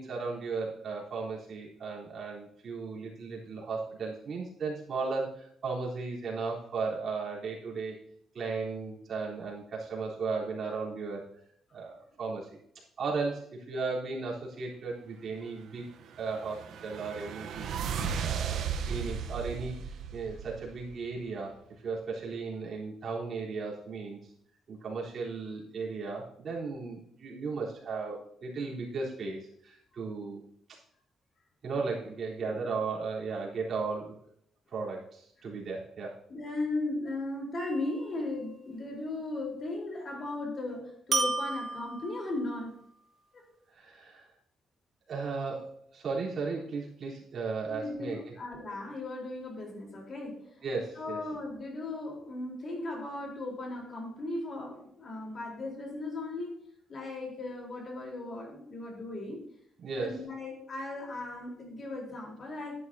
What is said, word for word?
around your uh, pharmacy and and few little little hospitals means, then smaller pharmacy is enough for uh, day to day clients and and customers who have been around your uh, pharmacy. Or else if you have been associated with any big uh, hospital or any big uh, clinics or any uh, such a big area, if you are especially in in town areas means in commercial area, then you, you must have little bigger space to, you know, like ga- gather all uh, yeah, get all products to be there. Yeah. Then uh, tell me, uh, did you think about uh, to open a company or not? uh, sorry sorry please please uh, ask Did me you, again. uh, yeah, you are doing a business, okay? Yes, yes. So, did you um, think about to open a company for uh, by this business only, like uh, whatever you are you are doing? And Yes. like I'll um give example, like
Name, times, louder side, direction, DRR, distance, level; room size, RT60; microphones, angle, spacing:
voice 1, 0.0-8.0 8.3-11.2 11.7-12.5 13.0-15.9 16.2-21.6 21.8-24.3 24.7-30.4 30.7-30.8 31.6-34.2 34.7-36.1 43.7-44.3 45.1-48.3 50.6-51.2 59.8-60.2, right 4 dB, 50° right, -5 dB, 3.8 m, -36 dB
sound 1, 16.0-21.0, right 7 dB, 75° right, 0.9 m, -35 dB
voice 2, 36.3-42.8 43.3-43.4 47.7-50.6 51.0-56.6 56.9-59.4 60.0-62.8, left 2 dB, 40° left, 0 dB, 4.0 m, -37 dB
sound 2, 37.6-38.2 41.1-42.5, right 3 dB, 35° right, 2.7 m, -33 dB
12.0 x 11.0 x 2.8 m, 0.68 s
cardioid pair, 115°, 0 cm